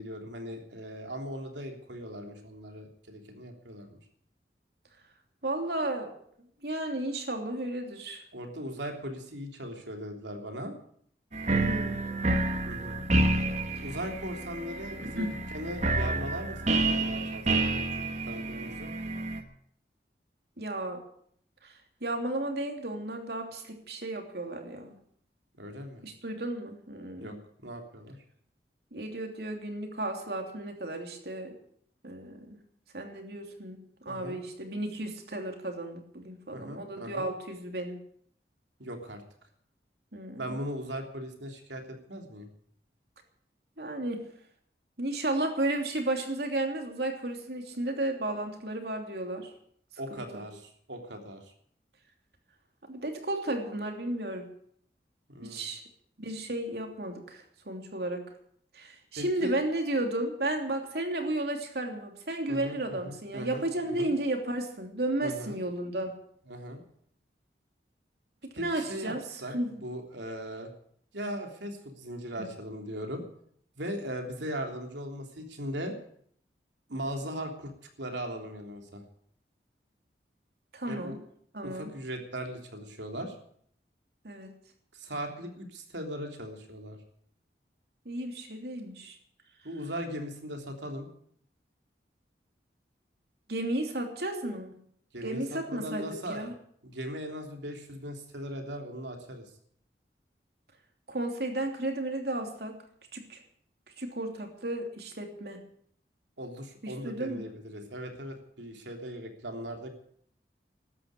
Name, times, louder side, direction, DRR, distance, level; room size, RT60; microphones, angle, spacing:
voice 1, 0.0-4.0 8.3-10.7 12.6-13.0 13.8-17.9 18.3-19.1 25.6-26.0 27.2-27.3 27.6-28.2 34.1-34.4 36.5-37.3 38.8-39.2 40.4-42.5 50.0-51.5 55.3-55.7 59.2-59.6 62.5-64.1 65.2-65.6 66.5-66.8 68.5-69.1 69.4-70.7 71.1-73.2 73.8-75.9 76.9-77.7 78.0-79.0 80.9-81.2 81.6-83.3 84.9-87.0 89.6-91.1 95.1-96.5 96.8-99.5 106.4-109.9, equal, 90° right, 3 dB, 3.3 m, -39 dB
voice 2, 5.4-6.1 6.6-8.2 11.6-12.0 15.0-15.4 20.6-21.0 21.6-21.7 22.0-25.0 26.0-27.4 28.9-31.5 32.0-32.6 32.9-38.0 40.1-40.6 43.8-44.2 45.0-49.5 50.1-50.4 52.9-54.5 55.4-55.8 56.2-58.2 58.7-66.1 68.6-69.2 69.5-69.7 72.4-72.5 80.7-81.2 81.5-81.9 84.2-84.5 88.0-89.2 93.5-94.7 95.2-96.5 101.1-102.8 103.1-103.4 104.0-105.6 106.8-107.5, right 1 dB, 65° right, 4 dB, 3.0 m, -33 dB
sound 1, 11.3-19.4, right 2 dB, 40° right, 1.5 m, -29 dB
13.5 x 10.0 x 9.5 m, 0.64 s
head